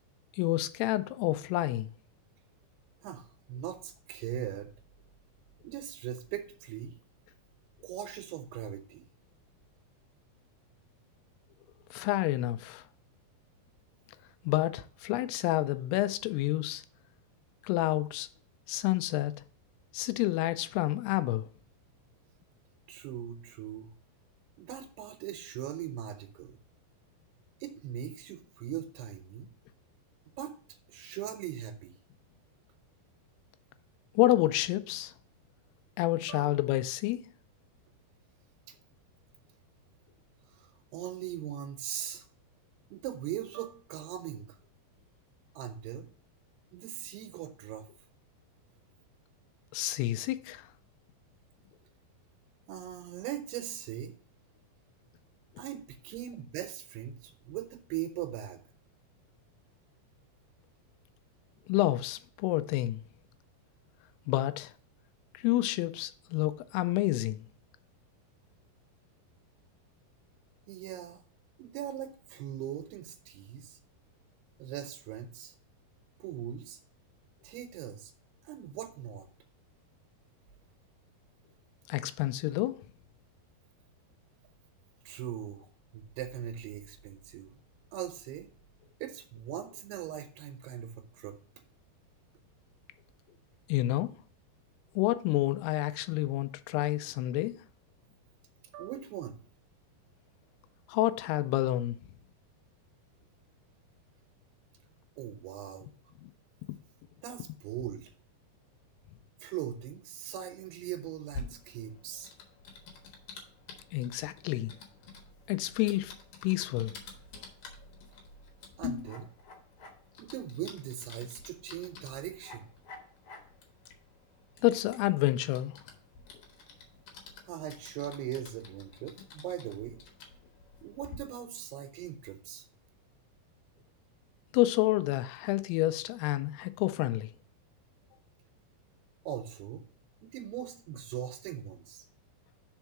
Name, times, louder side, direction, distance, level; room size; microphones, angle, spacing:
voice 1, 0.4-1.9 11.9-12.8 14.5-16.8 17.6-18.3 18.7-19.3 19.9-21.4 34.2-35.1 36.0-37.2 49.7-50.6 61.7-63.0 64.3-64.7 65.3-67.4 81.9-82.7 93.7-94.1 95.0-97.6 100.9-102.0 106.2-106.3 113.9-114.7 115.5-116.1 116.4-116.9 124.6-125.7 134.5-137.3, left 16 dB, 85° left, 2.6 m, -29 dB
voice 2, 3.0-4.7 5.6-7.0 7.8-9.1 22.9-23.9 24.6-26.6 27.6-29.5 30.4-32.0 36.3-36.6 40.5-42.3 42.9-44.6 45.6-46.1 46.7-47.9 52.7-54.2 55.6-58.6 70.7-71.2 71.6-73.8 74.6-75.5 76.2-76.8 77.4-78.1 78.4-79.3 85.1-85.7 85.9-87.5 87.9-88.5 89.0-91.4 98.7-99.4 105.2-105.9 107.2-108.1 109.4-112.3 118.8-119.3 120.2-122.7 127.4-130.0 130.8-132.7 139.3-139.8 140.2-142.0, right 11 dB, 85° right, 2.7 m, -40 dB
Typing, 111.3-131.2, left 4 dB, 65° left, 2.6 m, -48 dB
5.4 x 4.5 x 5.9 m
omnidirectional pair, 4.6 m